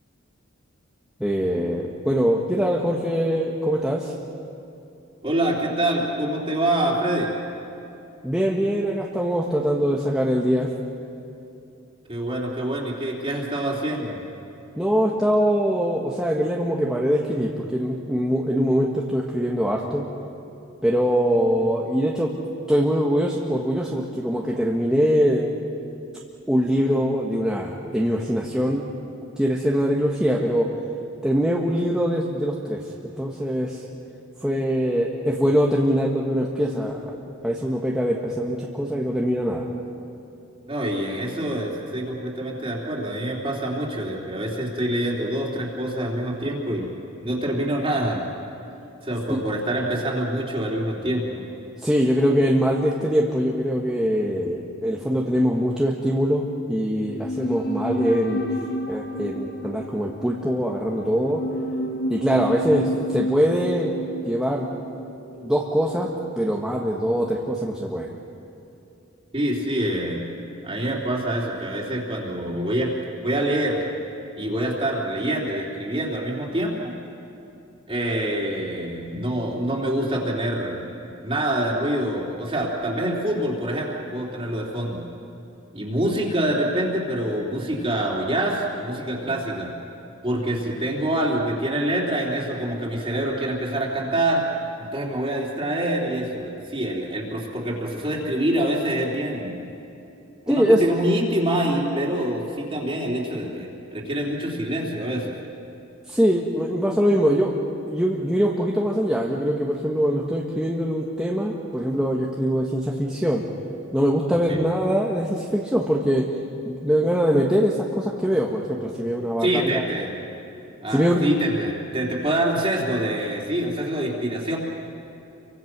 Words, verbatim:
Eh, bueno, ¿qué tal, Jorge? ¿Cómo estás? Hola, ¿qué tal? ¿Cómo te va, Freddy? Bien, bien, acá estamos tratando de sacar el día. Qué bueno, qué bueno. ¿Y qué, qué has estado haciendo? No he estado, o sea, quería como que paré de escribir, porque en un, mo- en un momento estuve escribiendo harto, pero, y de hecho estoy muy orgulloso, orgulloso porque como que terminé un libro de una, de mi imaginación, quiere ser una trilogía, pero terminé un libro de, de los tres. Entonces, fue, es bueno terminar lo que uno empieza. A veces uno peca de empezar muchas cosas y no termina nada. No, y en eso estoy completamente de acuerdo. A mí me pasa mucho de que a veces estoy leyendo dos, tres cosas al mismo tiempo y no termino nada. O sea, por, por Sí, estar empezando mucho al mismo tiempo. sí, yo creo que el mal de este tiempo, yo creo que en el fondo tenemos muchos estímulos y hacemos mal en, en andar como el pulpo, agarrando todo. Y claro, a veces se puede llevar dos cosas, pero más de dos o tres cosas no se puede. Sí, sí, eh, a mí me pasa eso, que a veces cuando voy a, voy a leer y voy a estar leyendo y escribiendo al mismo tiempo, eh, no, no me gusta tener nada de ruido. O sea, tal vez el fútbol, por ejemplo, puedo tenerlo de fondo. Y música de repente, pero música o jazz o música clásica. Porque si tengo algo que tiene letra, en eso como que mi cerebro quiere empezar a cantar, entonces me voy a distraer y eso. Sí, el, el, proceso- porque el proceso de escribir a veces es bien, Sí, una es, cuestión muy íntima, y, pero sí también el hecho de que requiere mucho silencio a veces. sí, me me pasa lo mismo. Yo, yo, yo iría un poquito más allá. Yo creo que, por ejemplo, cuando estoy escribiendo de un tema, por ejemplo, yo escribo de ciencia ficción. No me gusta Ok. ver nada de ciencia ficción porque me dan ganas de meter esas cosas que veo. Por ejemplo, si veo una Sí, te, batalla, te, si veo, ah, sí, te, te, te- te puede dar un sesgo de, sí, un sesgo de inspiración.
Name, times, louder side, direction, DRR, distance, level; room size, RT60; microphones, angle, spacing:
voice 1, 1.2-4.1 8.2-10.7 14.8-20.0 20.8-22.3 22.7-25.6 26.5-28.8 29.4-30.7 31.2-32.8 33.2-33.8 34.4-37.2 37.4-39.6 49.3-49.4 51.8-58.4 58.9-61.4 62.1-63.9 64.3-64.7 65.4-66.1 66.4-68.1 100.5-100.8 106.1-107.5 107.9-113.4 113.9-116.3 116.6-119.9 120.9-121.2, equal, 5° right, -3 dB, 1.6 m, -23 dB
voice 2, 5.2-7.3 12.1-14.2 40.7-46.9 47.2-48.2 49.0-51.4 69.3-70.2 70.6-72.9 73.2-73.9 74.4-76.9 77.9-81.0 81.2-85.0 85.7-89.8 90.2-94.6 94.9-99.7 100.5-105.4 114.5-114.7 119.4-120.2 120.8-124.6, right 1 dB, 25° right, -3 dB, 3.5 m, -26 dB
sound 1, 57.0-66.3 66.6-66.7, equal, 50° left, 1.6 m, -30 dB
30.0 x 24.5 x 6.2 m, 2.8 s
head